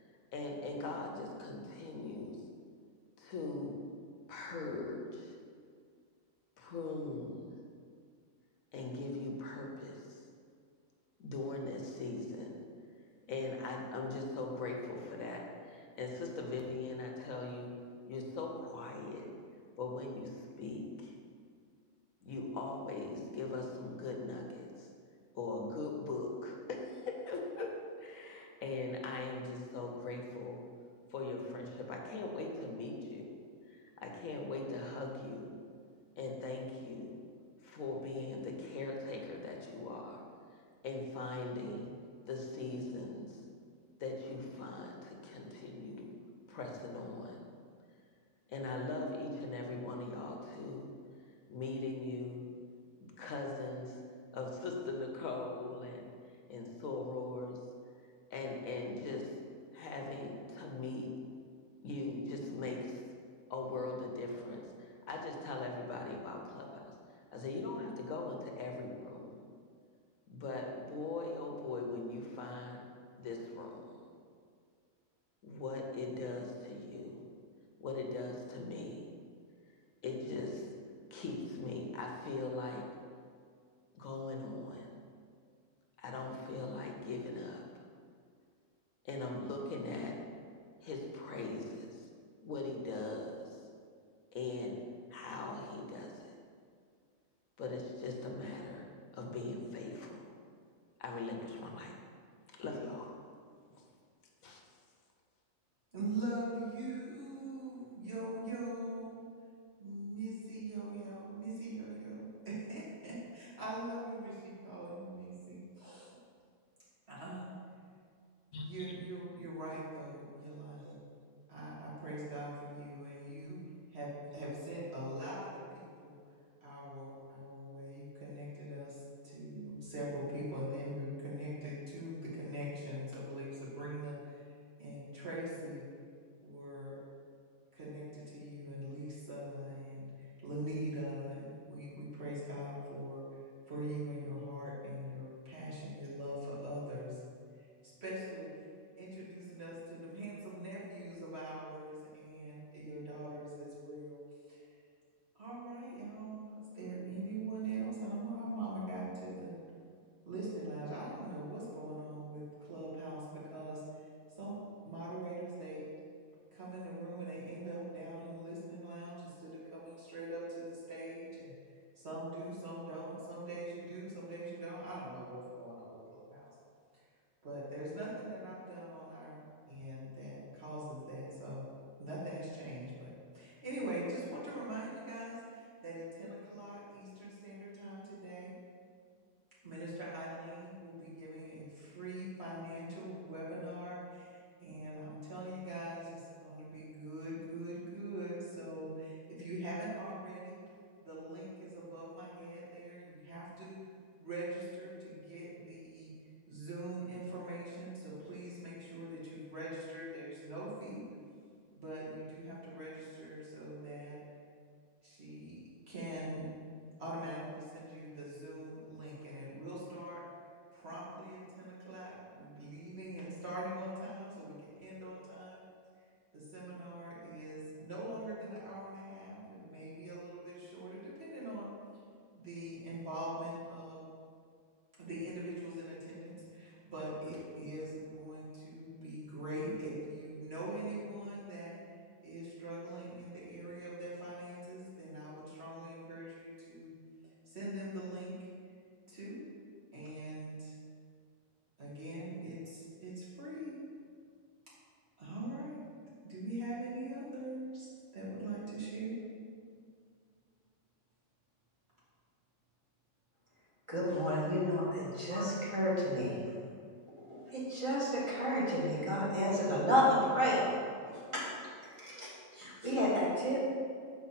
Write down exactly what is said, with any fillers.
And, and God just continues to purge, prune, and give you purpose during this season. And I, I'm just so grateful for that. And Sister Vivian, I tell you, you're so quiet, but when you speak, you always give us some good nuggets or a good book. And I am just so grateful for your friendship. I can't wait to meet you. I can't wait to hug you and thank you for being the caretaker that you are and finding the seasons that you find to continue pressing on. And I love each and every one of y'all too, meeting you, cousins of Sister Nicole and, and sorors, and, and just having to meet you just makes a world of difference. I just tell everybody about Clubhouse. I say, you don't have to go into every room, but boy, oh boy, when you find this room, what it does to you, what it does to me, it just keeps me, I feel like going on. I don't feel like giving up. And I'm looking at his praises, what he does, and how he does it. But it's just a matter of being faithful. I relinquish my life. Love y'all. Love you, yo yo, Missy yo yo, Missy yo yo. I love you when she calls you Missy. Uh-huh. You're, you're, you're right though, Yolanda. I, I praise God for you, and you have, have sent a lot of people our, our way. You connected us to several people, and then we connected to the connections. I believe Sabrina and Tracy were connected to you, and Lisa and Lanita. And we, we praise God for, for you and your heart and your passion, your love for others, especially introducing us to the handsome nephews of ours and your daughters as well. All right, y'all. Is there anyone else? I don't know how Mama got to the listening lounge. I don't know what's going on with Clubhouse, because some moderators, they come in the room and they end up down in the listening lounge instead of coming straight up to the stage. And some do, some don't. Some days you do, some days you don't. I don't know what's going on with Clubhouse. But there's nothing that I've done on our end that causes that, so nothing has changed. But anyway, just want to remind you guys that at ten o'clock Eastern Standard Time today, Minister Eileen will be giving a free financial webinar, and I'm telling you guys, it's going to be good, good, good. So if you haven't already, the link is above my head there. You have to register to get the Zoom information, so please make sure that you've registered. There's no fee, but you do have to register so that she can automatically send you the Zoom link, and it will start promptly at ten o'clock. We're leaving and starting on time so we can end on time. The seminar is no longer than an hour and a half, and maybe a little bit shorter, depending on the involvement of the individuals in attendance, but it is going to be great. If you know anyone that is struggling in the area of their finances, then I would strongly encourage you to send them the link too. And again, it's it's free. All right. Do we have any others that would like to share? Good morning. You know, it just occurred to me. It just occurred to me. God answered another prayer. We had that tip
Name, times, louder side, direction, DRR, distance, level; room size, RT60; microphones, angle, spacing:
voice 1, 0.3-2.4 3.2-3.8 4.3-5.3 6.6-7.5 8.7-10.2 11.2-12.6 13.3-17.7 18.1-19.2 19.8-21.1 22.2-24.9 25.3-27.7 28.0-30.6 31.1-33.4 33.7-35.5 36.2-37.1 37.6-40.2 40.8-41.9 42.3-43.4 44.0-46.1 46.5-47.4 48.5-50.9 51.5-52.5 53.2-54.0 54.3-56.1 56.5-57.6 58.3-59.4 59.7-61.1 61.8-63.0 63.5-66.9 67.3-69.4 70.3-72.8 73.2-73.8 75.4-77.2 77.8-79.1 80.0-80.7 81.1-82.8 83.9-84.9 86.0-87.9 89.0-90.1 90.8-92.1 92.4-93.6 94.3-94.8 95.1-96.3 97.6-98.9 99.1-100.3 101.0-101.9 102.5-103.1 103.8-103.9 104.4-104.6 118.5-118.9, left 3 dB, 85° left, 1 dB, 1.3 m, -41 dB
voice 2, 105.9-109.2 109.8-116.2 117.1-117.5 118.6-121.0 121.5-123.6 123.9-126.2 126.6-134.5 134.8-135.8 136.4-137.0 137.7-147.2 147.6-148.6 149.0-154.2 154.5-154.6 155.3-159.5 160.3-163.8 164.4-165.8 166.5-171.5 172.0-176.5 177.4-179.4 179.7-181.6 182.0-188.5 189.6-200.6 201.0-203.8 204.2-206.1 206.5-211.0 211.8-214.2 215.0-215.6 215.9-216.5 217.0-220.2 220.7-225.6 226.3-231.7 232.4-234.0 235.0-241.8 242.2-246.9 247.5-248.5 249.1-249.4 249.9-250.7 251.8-253.8 255.2-255.8 256.2-257.9 258.1-259.2, right 1 dB, 50° right, -8 dB, 2.1 m, -43 dB
voice 3, 263.9-266.5 267.3-270.7 271.1-271.4 271.8-273.6, equal, 25° right, -7 dB, 1.6 m, -31 dB
7.1 x 4.5 x 4.1 m, 2.1 s
omnidirectional pair, 1.4 m